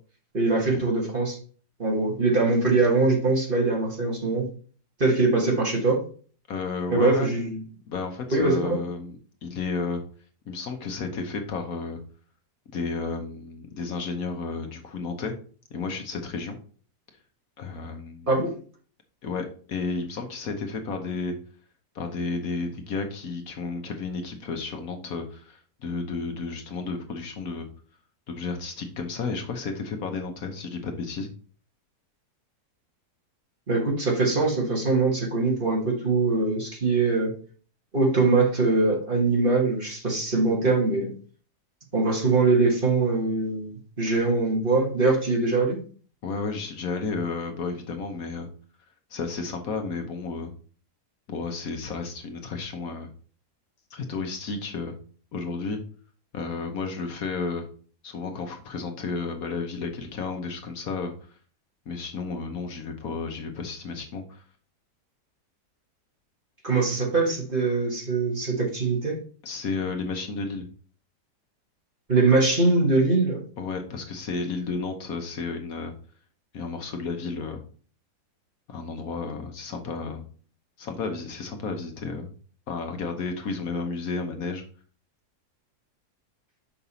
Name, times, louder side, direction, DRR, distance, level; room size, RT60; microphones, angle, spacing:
voice 1, 0.3-1.4 1.8-4.5 5.0-6.0 6.9-7.6 8.3-8.8 18.3-18.6 33.7-37.3 37.9-41.1 41.9-45.8 66.6-69.2 72.1-73.4, right 3 dB, 35° right, -1 dB, 1.6 m, -22 dB
voice 2, 6.5-7.3 7.9-9.1 9.4-10.0 10.5-12.0 12.7-15.3 15.7-16.6 17.6-18.4 19.2-21.4 21.9-27.7 28.3-31.3 46.2-48.5 49.1-50.5 51.3-53.1 53.9-54.9 55.3-55.8 56.3-57.7 58.0-61.3 61.9-64.4 69.4-70.7 73.6-75.9 76.5-77.6 78.7-80.2 80.8-82.3 82.7-84.6, left 4 dB, 65° left, 5 dB, 1.3 m, -32 dB
5.9 x 5.3 x 4.2 m, 0.42 s
omnidirectional pair, 1.7 m